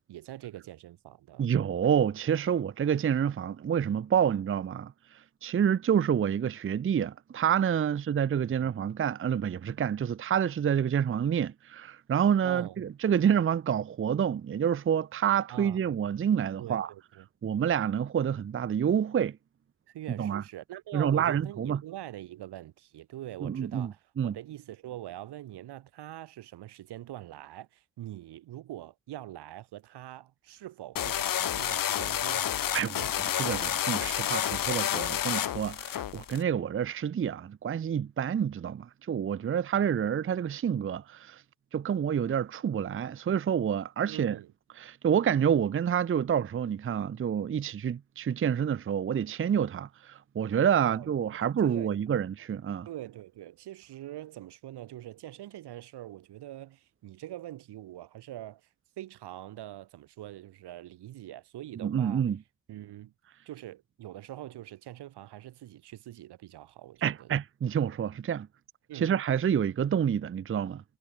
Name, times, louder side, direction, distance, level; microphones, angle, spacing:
voice 1, 0.1-1.5 8.4-8.6 12.4-12.8 15.5-15.8 16.6-17.3 19.9-32.5 44.1-44.5 50.8-52.0 52.8-58.6 59.0-62.2 62.7-63.1 63.5-67.3 68.9-69.1, right 14 dB, 90° right, 3.4 m, -43 dB
voice 2, 1.4-4.9 5.4-16.9 17.4-19.4 20.2-20.4 20.9-21.8 23.4-24.3 32.7-41.4 41.7-44.4 44.8-52.9 61.8-62.4 67.0-68.5 68.9-70.8, right 8 dB, 35° right, 0.6 m, -28 dB
sound 1, 31.0-36.4, left 11 dB, 60° left, 1.1 m, -30 dB
cardioid pair, 80°, 39 cm